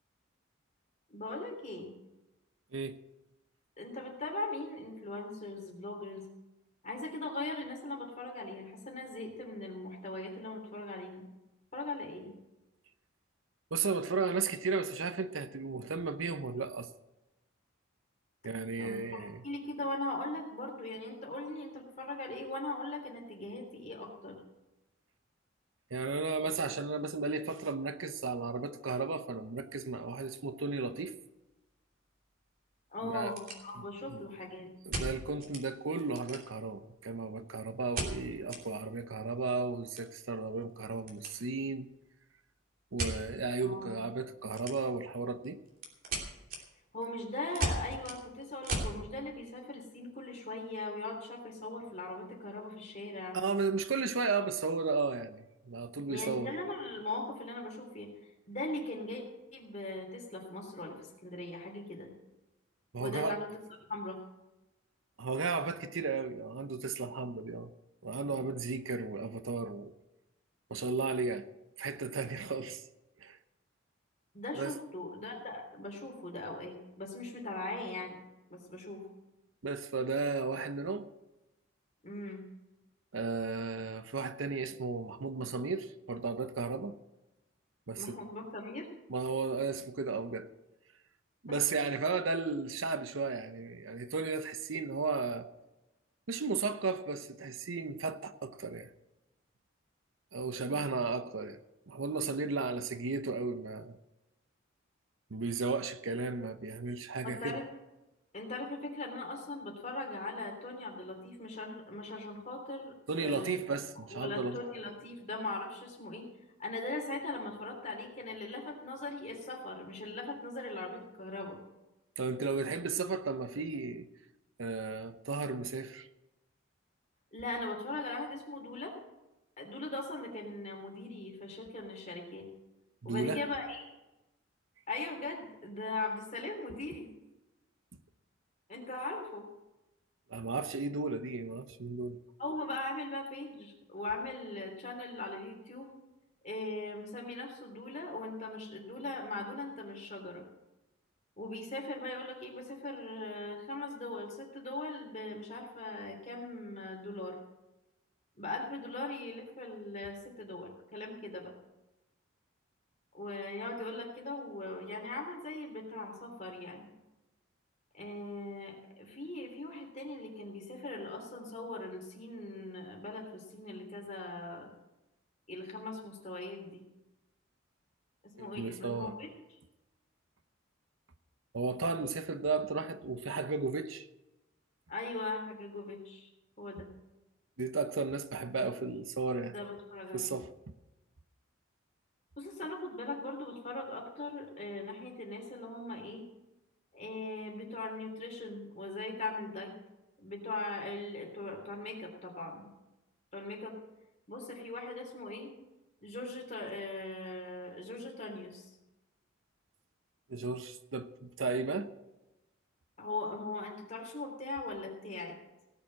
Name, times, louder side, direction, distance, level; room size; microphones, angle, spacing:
voice 1, 1.1-1.9 3.8-6.2 6.8-11.3 11.7-12.3 18.8-24.4 32.9-34.7 43.6-44.0 46.9-53.4 56.1-59.2 59.5-62.1 63.0-63.5 63.9-64.2 74.3-78.2 78.5-79.1 82.0-82.5 88.0-88.9 91.5-91.6 100.7-100.8 107.2-107.7 108.3-112.9 113.2-113.6 114.1-116.3 116.6-121.6 127.3-128.9 129.6-132.5 133.0-133.8 134.9-137.1 138.7-139.5 142.4-145.9 146.4-150.4 151.4-157.4 158.4-161.5 163.1-166.9 167.9-174.7 175.5-176.8 178.2-179.3 184.9-186.3 186.6-186.9 189.5-190.4 192.4-196.2 196.9-199.7 200.2-202.7 203.3-203.8 204.3-205.5 206.0-208.7 213.0-215.4, left 2 dB, 35° left, 3.5 m, -40 dB
voice 2, 13.7-16.9 18.4-19.4 25.9-31.1 33.0-33.3 34.1-34.2 34.9-41.9 42.9-45.6 53.3-56.5 62.9-63.4 65.2-67.7 68.0-69.9 70.7-71.5 71.8-72.8 73.2-73.4 74.6-74.7 79.6-81.1 83.1-87.0 87.9-88.2 89.1-90.5 91.4-95.5 96.3-98.9 100.3-101.6 101.9-104.0 105.3-107.6 113.1-114.6 122.2-124.1 124.6-126.1 133.0-133.4 140.3-142.2 178.4-179.2 181.5-184.1 187.6-189.5 190.1-190.5 210.3-211.9, right 4 dB, 85° right, 0.8 m, -34 dB
sound 1, 31.4-31.5 32.1-32.2 32.4-32.5 33.1-34.1 34.9-35.7 36.0-36.8 37.9-38.6 39.0-39.1 39.4-41.4 41.6-41.9 43.0-43.2 44.5-45.1 45.4-49.0, right 1 dB, 45° right, 3.0 m, -37 dB
17.5 x 7.1 x 7.5 m
head